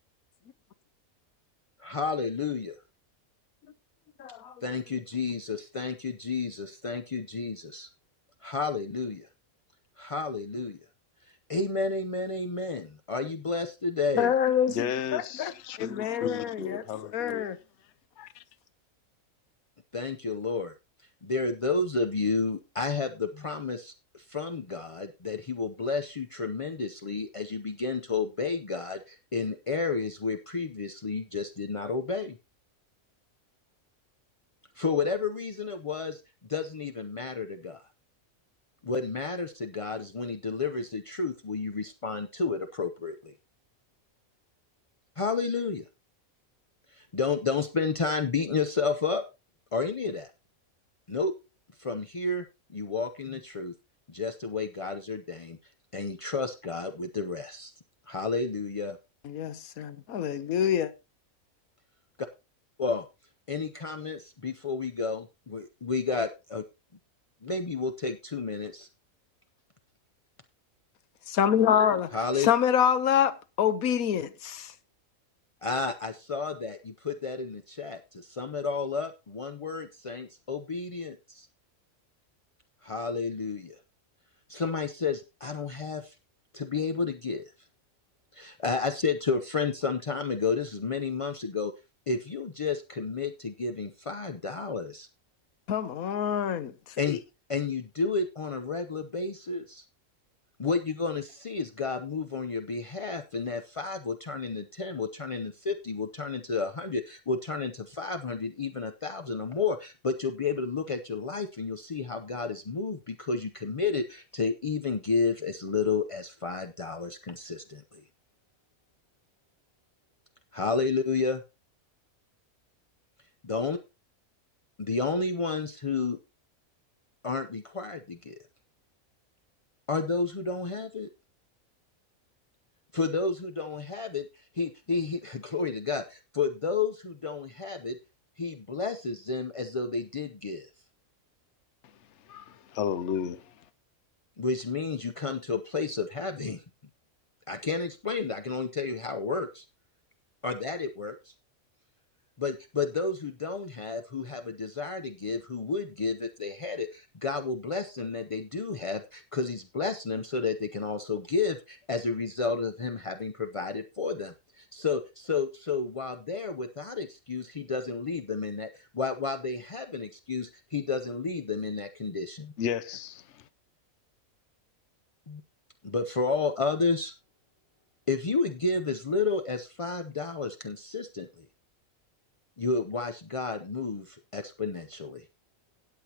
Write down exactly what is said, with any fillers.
Hallelujah. Thank you, Jesus. Thank you, Jesus. Thank you, Jesus. Hallelujah. Hallelujah. Amen, amen, amen. Are you blessed today? Yes. True, true, Amen. true. Yes, Hallelujah. sir. Thank you, Lord. There are those of you, I have the promise from God that he will bless you tremendously as you begin to obey God in areas where previously you just did not obey. For whatever reason it was, doesn't even matter to God. What matters to God is when he delivers the truth, will you respond to it appropriately? Hallelujah. Don't, don't spend time beating yourself up or any of that. Nope. From here, you walk in the truth just the way God has ordained, and you trust God with the rest. Hallelujah. Yes, sir. Hallelujah. God- Well, any comments before we go? We, we got, uh, maybe we'll take two minutes. Sum it all up. Hallelujah. Sum it all up. Obedience. Ah, I saw that. You put that in the chat. To sum it all up, one word, saints, obedience. Hallelujah. Somebody says, I don't have to be able to give. Uh, I said to a friend some time ago, this was many months ago, if you'll just commit to giving five dollars Come on. and, and you do it on a regular basis, what you're going to see is God move on your behalf, and that five will turn into ten, will turn into fifty, will turn into a hundred, will turn into five hundred, even a thousand or more. But you'll be able to look at your life and you'll see how God has moved because you committed to even give as little as five dollars consistently. Hallelujah. Don't, the only ones who aren't required to give are those who don't have it. For those who don't have it, he, he, he, glory to God. For those who don't have it, he blesses them as though they did give. Hallelujah. Which means you come to a place of having. I can't explain it. I can only tell you how it works, or that it works. But but those who don't have, who have a desire to give, who would give if they had it, God will bless them that they do have, because he's blessing them so that they can also give as a result of him having provided for them. So so so while they're without excuse, he doesn't leave them in that. While while they have an excuse, he doesn't leave them in that condition. Yes. But for all others, if you would give as little as five dollars consistently, you would watch God move exponentially.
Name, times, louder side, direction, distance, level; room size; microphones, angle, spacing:
voice 1, 1.8-2.7 4.6-7.9 8.4-9.3 10.0-10.8 11.5-14.3 19.9-20.7 21.2-32.4 34.8-36.2 36.5-37.8 38.8-43.3 45.2-45.8 46.9-49.2 49.7-50.3 51.1-51.3 51.8-52.4 52.7-53.7 54.1-55.6 55.9-57.7 58.1-59.0 62.2-62.3 62.8-63.1 63.5-66.6 67.4-68.9 72.1-72.5 75.6-81.5 82.8-83.8 84.5-86.1 86.5-87.4 88.3-91.7 92.1-95.1 97.0-97.2 97.5-99.9 100.6-118.0 120.5-121.4 123.4-123.8 124.8-126.2 127.2-128.4 129.9-131.1 132.9-138.0 138.4-140.7 144.4-146.6 147.5-149.6 150.4-151.3 152.4-172.5 175.3-175.4 175.8-177.1 178.1-181.4 182.6-185.2, left 4 dB, 40° left, 0.4 m, -31 dB
voice 2, 4.2-4.5 14.2-14.7 15.1-15.5 15.8-16.8 17.1-17.6 59.2-60.9 71.3-72.1 72.4-74.7 95.7-96.7 97.1-97.2, left 9 dB, 85° left, 1.3 m, -26 dB
voice 3, 14.7-17.4 18.2-18.4 141.8-141.9 142.2-143.7 172.6-173.5, left 8 dB, 60° left, 0.9 m, -34 dB
17.0 x 8.0 x 2.9 m
omnidirectional pair, 1.5 m